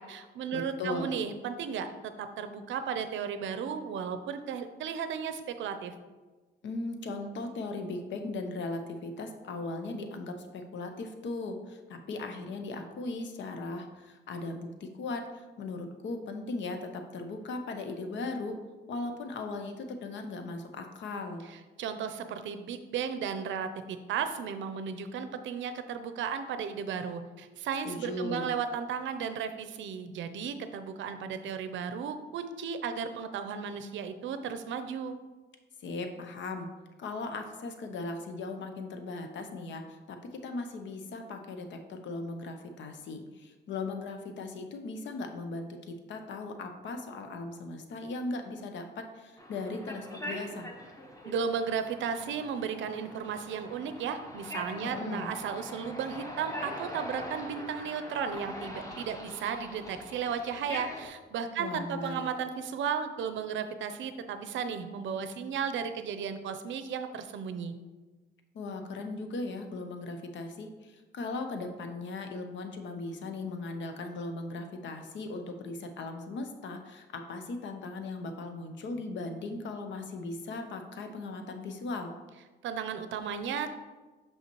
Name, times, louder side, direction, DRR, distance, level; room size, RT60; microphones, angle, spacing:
voice 1, 0.0-5.9 21.5-35.2 51.3-67.7 82.6-83.7, right 7 dB, 70° right, 9 dB, 0.6 m, -35 dB
voice 2, 0.5-1.2 6.6-18.6 18.9-21.4 27.8-28.6 35.8-36.7 37.0-40.2 40.4-50.7 54.8-55.3 61.6-62.2 68.5-82.1, left 3 dB, 65° left, 6 dB, 0.8 m, -38 dB
sound 1, 49.4-61.1, equal, 15° left, 1.1 m, -43 dB
5.8 x 5.6 x 3.0 m, 1.3 s
cardioid pair, 90°, 20 cm